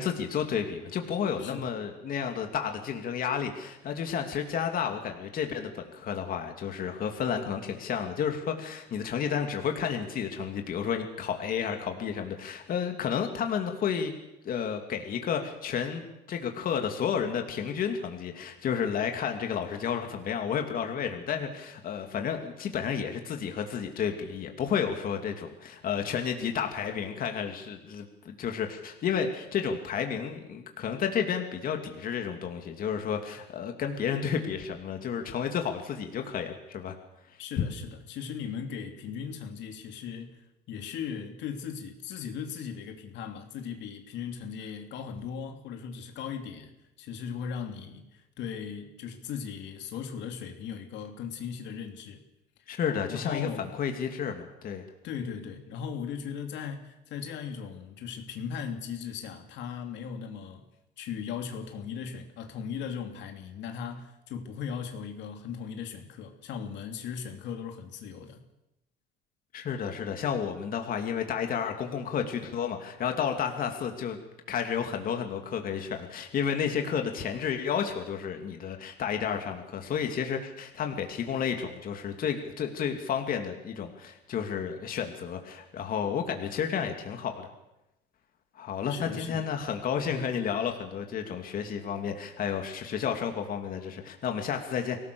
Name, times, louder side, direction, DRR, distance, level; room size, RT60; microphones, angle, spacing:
voice 1, 0.0-14.1 14.4-36.9 37.6-37.7 52.7-54.9 69.5-74.2 74.5-87.5 88.5-95.0, left 7 dB, 45° left, 4 dB, 2.9 m, -31 dB
voice 2, 1.4-1.7 37.4-52.2 52.6-52.7 53.1-53.7 55.0-60.7 61.0-68.4 88.9-89.5 90.1-90.3, left 7 dB, 60° left, 4 dB, 2.9 m, -38 dB
24.5 x 18.0 x 7.1 m, 0.90 s
cardioid pair, 125°, 20 cm